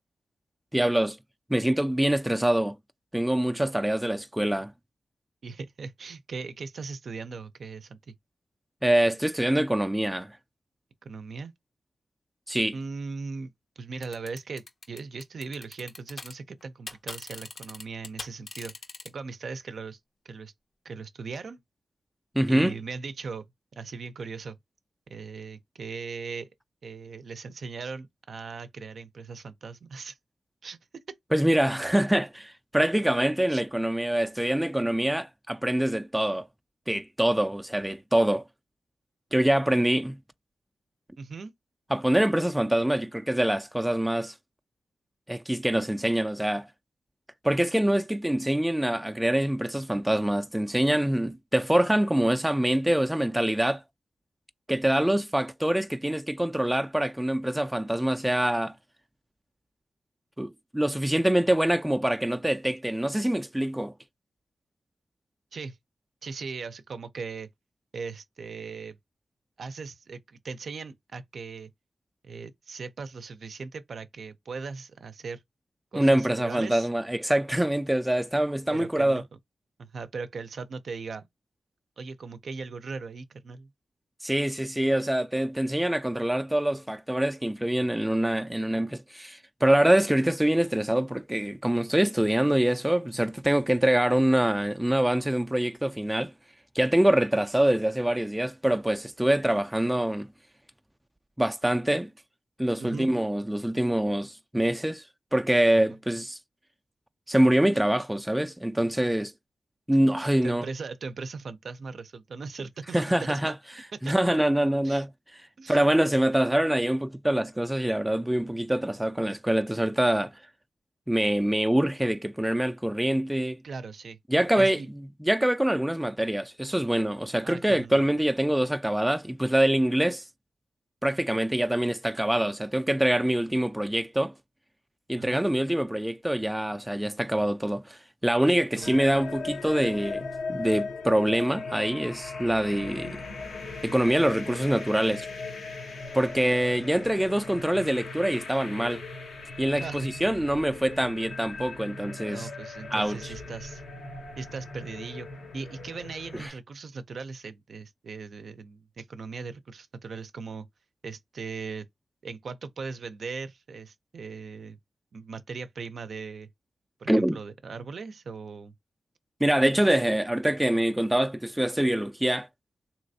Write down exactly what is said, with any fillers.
Diablos, me siento bien estresado. Tengo muchas tareas de la escuela. Y- ¿Qué, qué estás estudiando, o qué, Santi? Eh, estoy estudiando economía. ¿Economía? Sí. Mm, pues mira, la verdad es que yo, yo estudié biología, entonces no sé qué tan complicado sea la economía en ese sentido. Tengo amistades que lo, es- que lo, es- que lo estudiaron y Ujú. me han dicho, así bien curioso, eh, que eh, les enseñaron a crear empresas fantasmas. Pues mira, prácticamente en la economía, estudiando economía, aprendes de todo. De todo, o sea, de todo. Yo ya aprendí Ujú. a poner empresas fantasmas. Yo creo que es de las cosas más X que nos enseñan, o sea. Porque es que no es que te enseñen a, a crear empresas fantasmas, te enseñan, te forjan como esa mente o esa mentalidad que te da los factores que tienes que controlar para que una empresa fantasma sea uh, lo suficientemente buena como para que no te detecten. No sé si me explico. Sí, sí, sí, o sea, como que este haces, eh, te enseñan a que eh, sepas lo suficiente para que puedas hacer Una cosas empresa ilegales, fantasma, exactamente, o sea, está, está muy pero que no, curado. ajá, pero que el S A T no te diga, oye, como que hay algo raro ahí, carnal. Sí, sí, sí, o sea, te, te enseñan a controlar todos los factores que influyen en una, en una empresa. Pero la verdad es que ahorita estoy bien estresado porque como estoy estudiando y eso, pues ahorita tengo que entregar una, un avance de un proyecto final que ya tengo retrasado desde hace varios días, pero pues estuve trabajando bastante los Ujú. últimos, los últimos meses porque pues se murió mi trabajo, ¿sabes? Entonces, no, ay, Tu no. empresa, tu empresa fantasma resultó no ser tan fantasma. No, no, no, no, no. Pero bueno, se me atrasaron ahí un poquito las cosas y la verdad voy un poquito atrasado con la escuela. Entonces ahorita me, me urge de que ponerme al corriente. Claro, sí. Ya Es, acabé, y- ya acabé con algunas materias. Eso es bueno. O sea, creo ah, que qué bueno. actualmente ya tengo dos acabadas y pues la del inglés prácticamente ya también está acabada. O sea, tengo que entregar mi último proyecto. Y Ajá, entregando mi último proyecto, ya, o sea, ya está acabado todo. La única que qué sí me da bueno. un poquito de, de problema ahí es la de economía de los recursos naturales. Porque ya entregué dos controles de lectura y estaban mal. Y en la Ah, exposición no me fue tan bien tampoco, no, entonces, pues entonces sí ouch. estás, sí estás perdidillo. ¿Y, y qué ven ahí en recursos naturales, en, este, de- en economía de recursos naturales, como este, en cuánto puedes vender este materia prima de, por ejemplo, de árboles o Mira, de hecho, de, ahorita que me contabas que tú estudiaste biología.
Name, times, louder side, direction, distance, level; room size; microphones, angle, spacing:
voice 1, 0.7-1.2 1.5-2.8 3.1-4.7 8.8-10.3 12.5-12.8 22.4-22.7 31.3-36.5 36.9-38.4 39.3-40.2 41.9-44.3 45.3-46.7 47.4-53.8 54.7-58.7 60.4-63.9 75.9-79.2 84.2-96.3 96.8-100.3 101.4-102.1 102.6-105.0 105.3-106.4 107.3-109.3 109.9-110.7 112.9-113.5 114.0-115.1 115.7-120.3 121.1-123.6 124.3-124.8 125.2-130.2 131.0-134.3 135.1-143.2 143.8-145.3 146.1-149.0 149.6-152.5 152.9-153.3 156.3-156.5 167.1-167.4 169.4-172.5, right 1 dB, 10° right, 0.3 m, -25 dB
voice 2, 5.4-8.1 11.0-11.5 12.7-18.7 19.0-20.0 20.2-20.5 20.8-21.6 22.5-23.4 23.8-24.6 25.1-26.5 26.8-30.2 30.6-30.8 33.5-33.6 41.2-41.5 65.5-65.8 66.2-67.5 67.9-69.0 69.6-71.7 72.2-75.4 75.9-76.9 78.7-79.3 79.8-81.3 82.0-83.7 99.8-100.1 102.8-103.1 110.4-113.5 113.9-114.1 114.8-115.0 115.6-115.8 123.6-124.2 124.6-124.9 127.4-128.0 135.2-135.5 138.8-139.0 149.8-150.1 152.3-153.8 154.4-155.3 155.5-160.7 161.0-161.9 162.2-164.8 165.1-166.5 167.0-168.7, right 4 dB, 75° right, 0.4 m, -39 dB
sound 1, 14.0-16.3 16.6-19.1, left 3 dB, 55° left, 0.6 m, -40 dB
sound 2, 138.8-156.5, left 3 dB, 90° left, 0.8 m, -38 dB
3.2 x 2.9 x 2.6 m
cardioid pair, 65°, 0 cm